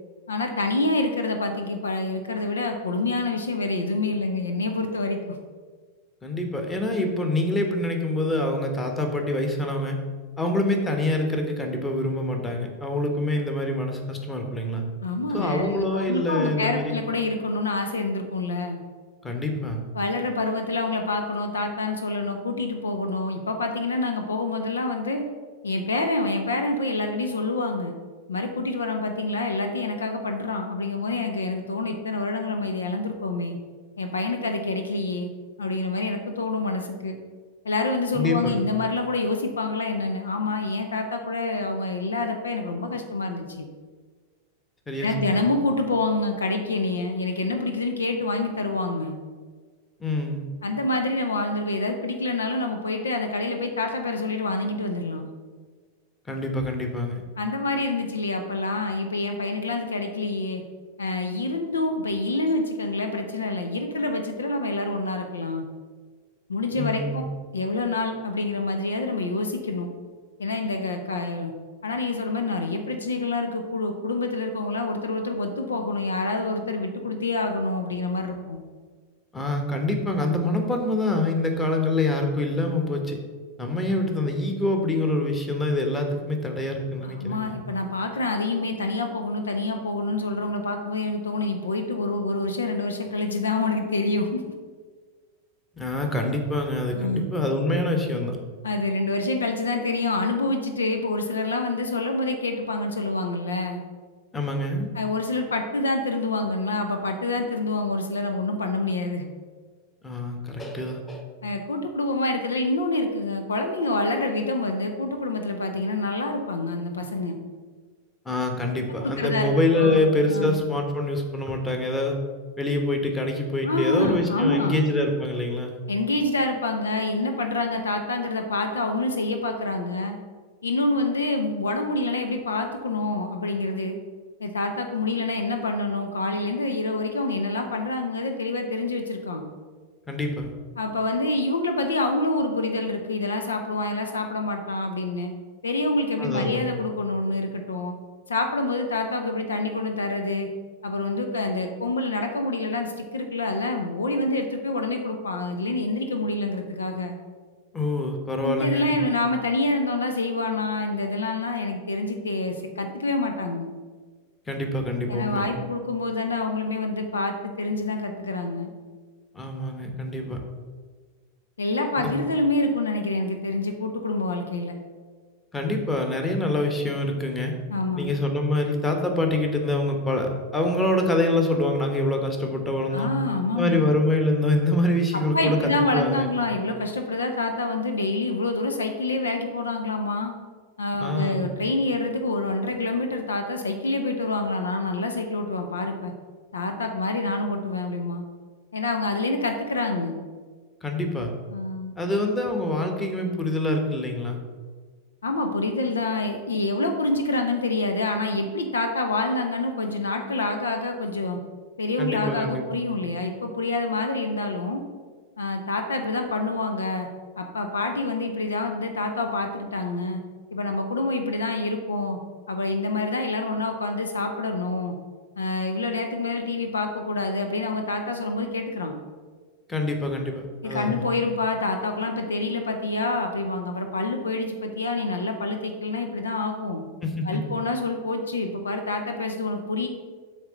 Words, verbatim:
ஆனா தனியா இருக்கிறத பாத்தீங்க ப இருக்கிறத விட கொடுமையான விஷயம் வேற எதுவுமே இல்லங்க. என்னைய பொறுத்த வரைக்கும். கண்டிப்பா. ஏன்னா, இப்போ நீங்களே இப்படி நினைக்கும்போது, அவங்க தாத்தா, பாட்டி வயசானவங்க. அவங்களுமே தனியா இருக்கறக்கு கண்டிப்பா விரும்ப மாட்டாங்க. அவங்களுக்குமே இந்த மாரி மனசு கஷ்டமா இருக்கும் இல்லைங்களா? ஸோ ஆமாங்க. அவங்களோ இல்ல அவங்களுக்கும் அவங்க இந்த மாரி பேரன்ட்ல கூட இருக்கணும்னு ஆசை இருந்திருக்கும்ல. கண்டிப்பா. வளர்ற பருவத்தில அவங்கள பார்க்கணும், தாத்தான்னு சொல்லணும், கூட்டிட்டு போகணும். இப்ப பார்த்தீங்கன்னா, நாங்க போகும்போதெல்லாம் வந்து என் பேரன் என் பேரன் போய் எல்லார்கிட்டயும் சொல்லுவாங்க. "இந்த மாரி கூட்டிட்டு வரான் பார்த்தீங்களா? எல்லாத்தையும் எனக்காக பண்றான்." அப்படிங்கும்போது எனக்கு எனக்கு தோணும், "இத்தன வருடங்கள் நம்ம இத இழந்திருக்கோமே! என் பையனுக்கு அது கிடைக்கலையே!" அப்படிங்கிற மாரி எனக்கு தோணும் மனசுக்கு. எல்லாரும் வந்து சொல்லுவாங்க, கண்டிப்பா. "இந்த மாரிலாம் கூட யோசிப்பாங்களா என்னன்னு?" ஆமா, என் தாத்தா கூட அவங்க இல்லாதப்ப எனக்கு ரொம்ப கஷ்டமா இருந்துச்சு. சரியா ஏன்னா சொன்னீங்க. தினமும் கூட்டு போவாங்க கடைக்கு என்னைய. எனக்கு என்ன பிடிக்குதுன்னு கேட்டு வாங்கி தருவாங்க. ம். அந்த மாதிரி நம்ம வாழ்ந்துருக்கோம். ஏதாவது பிடிக்கலனாலும் நம்ம போயிட்டு அந்த கடையில போய் தாத்தா பேர சொல்லிட்டு வாங்கிட்டு வந்துரலாம். கண்டிப்பா, கண்டிப்பாங்க. அந்த மாரி இருந்துச்சு இல்லையா அப்பலாம். இப்ப என் பையனுக்குலாம் அது கிடைக்கலையே. அ இருந்தும் இப்ப இல்லன்னு வச்சுக்கோங்களேன் பிரச்சனை இல்ல. இருக்கிற பட்சத்துல நம்ம எல்லாரும் ஒண்ணா இருக்கலாம். முடிஞ்ச ம். வரைக்கும் எவ்வளோ நாள் அப்படிங்கிற மாதிரியாவது நம்ம யோசிக்கணும். ஏன்னா இந்த க க ஆனா நீங்க சொன்ன மாரி நெறைய பிரச்சனைகள்லாம் இருக்கு. கு குடும்பத்தில இருக்கவங்கலாம் ஒருத்தர் ஒருத்தர் ஒத்து போகணும். யாராவது ஒருத்தர் விட்டு குடுத்தே ஆகணும் அப்படிங்கிற மாரி இருக்கும். ஆ கண்டிப்பாங்க. அந்த மனப்பான்மை தான் இந்த காலங்கள்ல யாருக்கும் இல்லாம போச்சு. நம்ம ஏன் விட்டுட்டு அந்த ஈகோ அப்படிங்கிற ஒரு விஷயம் தான் இது எல்லாத்துக்குமே தடையா இருக்குன்னு ஆமா. நெனைக்கிறேங்க. இப்ப நான் பார்க்குறேன் அதையுமே தனியா போகணும், தனியா போகணும்னு சொல்றவங்கள பார்க்கும்போது எனக்கு தோணும், நீ போயிட்டு ஒரு 1 வருஷம், ரெண்டு வருஷம் கழிச்சு தான் உனக்கு தெரியும். ஆ கண்டிப்பாங்க. அது ம். கண்டிப்பா அது உண்மையான விஷயம் தான். அது ரெண்டு வருஷம் கழிச்சு தான் தெரியும். அனுபவிச்சுட்டு இப்போ ஒரு சிலர்லாம் வந்து சொல்லும்போதே கேட்டுப்பாங்கன்னு சொல்லுவாங்கல்ல. ஆமாங்க. அ ஒரு சிலர் பட்டு தான் திருந்துவாங்கன்னா, அப்ப பட்டு தான் திருந்துவாங்க ஒரு சிலர் ஒண்ணும் பண்ண முடியாது. ஆ கரெக்ட்டு தான். அ கூட்டு குடும்பமா இருக்கிறதுல இன்னொன்னு இருக்குங்க. குழந்தைங்க வளர்ற விதம் வந்து கூட்டு குடும்பத்தில பார்த்தீங்கன்னா, நல்லா இருப்பாங்க அந்த பசங்க. ஆ கண்டிப்பா. அந்த ஒத்துக்கிறதா மொபைலு இருக்கட்டும். பெருசா ம். ஸ்மார்ட் ஃபோன் யூஸ் பண்ண மாட்டாங்க. ஏதாவது வெளிய போயிட்டு, கடைக்கு ஆ, போயிட்டு, ஏதோ ஒரு விஷயம் ஆமா. என்கேஜ்டா இருப்பாங்க இல்லைங்களா? என்கேஜ்டா இருப்பாங்க. என்ன பண்றாங்க தாத்தாங்கிறத பார்த்து அவங்களும் செய்ய பார்க்குறாங்க. இன்னொன்னு வந்து உடம்பு முடியலன்னா எப்படி பார்த்துக்கணும் அப்படிங்கிறது. என் தாத்தாக்கு முடியலன்னா என்ன பண்ணணும்? காலையிலேருந்து இரவு வரைக்கும் அவங்க என்னலாம் பண்றாங்கங்கிறத தெளிவா தெரிஞ்சு வச்சிருக்கான். கண்டிப்பா. அப்ப வந்து இவங்கள பத்தி அவங்களும் ஒரு புரிதல் இருக்கு. இதெல்லாம் சாப்பிடுவான், இதெல்லாம் சாப்பிட மாட்டான் அப்படின்னு. பெரியவங்களுக்கு எப்படி அதான், அதான். மரியாதை குடுக்கணும்னு இருக்கட்டும். சாப்பிடும்போது தாத்தாவுக்கு எப்படி தண்ணி கொண்டு தர்றது. அப்புறம் வந்து இப்ப அந்த கொம்புல நடக்க முடியலன்னா அந்த ஸ்டிக் இருக்குல்ல, அதெல்லாம் ஓடி வந்து எடுத்துட்டு போய் உடனே குடுப்பான். இதுலேருந்து எந்திரிக்க முடியலங்கிறதுக்காக. ஓ! இந்த பரவால்லங்க. இதெல்லாம் எனக்கு நாம தனியா இருந்தோம்னா செய்வானா? இந்த இதெல்லாம்னா எனக்கு தெரிஞ்சு தெ செ கத்துக்கவே மாட்டாங்க. கண்டிப்பா, கண்டிப்பா. ஏன்னா உண்ம. வாய்ப்பு குடுக்கும்போது தானே அவங்களுமே வந்து பார்த்து தெரிஞ்சு தான் கத்துக்கிறாங்க. ஆமாங்க. கண்டிப்பா. எல்லா இந்த பகிர்தலுமே இருக்கும்னு நெனைக்கிறேன் எனக்கு தெரிஞ்சு கூட்டு குடும்ப வாழ்க்கையில. கண்டிப்பா. நெறைய நல்ல விஷயம் இருக்குங்க. ஆமா. நீங்க சொன்ன மாரி தாத்தா, பாட்டி கிட்ட இருந்து அவங்க ப அவங்களோட கதையெல்லாம் சொல்லுவாங்க. நாங்க இவ்ளோ கஷ்டப்பட்டு ஆ வளர்ந்தோம். இந்த மாரி ஆமாங்க. வறுமையில இருந்தோம். இந்த மாரி அப்பா விஷயங்கள் கூட இப்படிதான் கத்துக்குவாங்க. வளர்ந்தாங்களாம். இவ்ளோ கஷ்டப்பட்டு தான் தாத்தா வந்து டெய்லி இவ்ளோ தூரம் சைக்கிள்லயே வேலைக்கு போனாங்களாமா. ஆ ஆ வ ட்ரெயின் ஏறுறதுக்கு ஒரு ஒன்றரை கிலோமீட்டர் தாத்தா சைக்கிள்லயே போயிட்டு வருவாங்களாம். நான் நல்லா சைக்கிள் ஓட்டுவேன் பாரு இப்ப. தாத்தாக்கு மாரி நானும் ஓட்டுவேன் அப்படிம்பான். ஏன்னா அவங்க அதுலேருந்து கத்துக்கிறாங்க. கண்டிப்பா. ஆ. அது வந்து அவங்க வாழ்க்கைக்குமே புரிதலா இருக்கு இல்லைங்களா? ஆமா புரிதல் தான். எ எவ்ளோ புரிஞ்சுக்கிறாங்கன்னு தெரியாது. ஆனா எப்படி தாத்தா வாழ்ந்தாங்கன்னு கொஞ்சம் நாட்கள் ஆக ஆக கொஞ்சம் பெரியவங்க கண்டிப்பா, ஆக ஆக கண்டிப்பா. புரியும் இல்லையா? இப்ப புரியாத மாதிரி இருந்தாலும், அ தாத்தா இப்படிதான் பண்ணுவாங்க. அப்பா பாட்டி வந்து இப்படிதான் வந்து தாத்தாவ பார்த்துக்கிட்டாங்க. இப்ப நம்ம குடும்பம் இப்படிதான் இருக்கும். அப்ப இந்த மாரி தான் எல்லாரும் ஒண்ணா உட்காந்து சாப்பிடணும். அ இவ்வளோ நேரத்துக்கு மேல டிவி பார்க்கக்கூடாது அப்படின்னு அவங்க தாத்தா சொல்லும்போது கேட்டுக்கிறான். கண்டிப்பா, கண்டிப்பா. "நீ அதான். கண்ணு போயிருப்பா, தாத்தாவுக்குலாம் இப்ப தெரியல பாத்தியா?" அப்படிம்பாங்க. அப்புறம் "பல்லு போயிடுச்சு பாத்தியா? நீ நல்லா பல்லு தேய்க்கலன்னா இப்படிதான் ஆகும். பல் போனா சொல் போச்சு. இப்ப பாரு தாத்தா பேசுறது உனக்கு புரி"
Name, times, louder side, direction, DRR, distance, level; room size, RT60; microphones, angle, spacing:
voice 1, 0.3-5.3 15.0-18.8 19.9-25.2 25.6-27.9 28.3-33.6 34.0-35.3 35.6-37.1 37.6-43.7 45.0-49.1 50.6-55.3 57.4-60.6 61.0-65.6 66.5-67.2 67.5-69.9 70.4-71.5 71.8-78.6 87.0-94.4 96.9-97.3 98.6-103.8 104.9-109.2 111.4-117.4 119.0-119.5 119.8-120.0 120.3-120.6 123.6-124.8 125.9-130.2 130.6-134.0 134.4-139.5 140.8-145.3 145.6-148.0 148.3-150.5 150.8-157.2 158.4-163.7 165.1-168.7 171.6-174.8 177.7-178.1 182.9-183.9 185.1-190.3 190.8-196.1 196.5-198.2 198.7-200.2 201.5-201.9 205.2-211.4 211.8-214.8 215.4-217.1 217.4-220.2 220.5-222.2 222.5-224.9 225.4-229.0 230.6-236.8 237.2-239.9, left 2 dB, 70° left, 6 dB, 0.7 m, -27 dB
voice 2, 6.2-10.0 10.4-14.8 15.3-17.0 19.2-19.8 38.1-38.6 44.9-45.5 50.0-50.5 56.3-57.2 66.7-67.2 79.3-83.2 83.6-87.5 95.8-98.4 104.3-104.9 110.0-111.2 118.2-122.2 122.6-125.8 140.1-140.5 146.2-146.6 157.7-158.9 164.5-165.4 169.3-170.4 172.0-172.1 175.5-177.5 178.0-183.1 183.6-186.3 191.0-191.5 200.8-201.3 202.0-204.4 212.0-212.8 229.7-231.1 237.0-237.4, left 1 dB, 10° left, 3 dB, 1.1 m, -25 dB
8.1 x 3.4 x 6.3 m, 1.5 s
figure-of-eight pair, 90°, 0 cm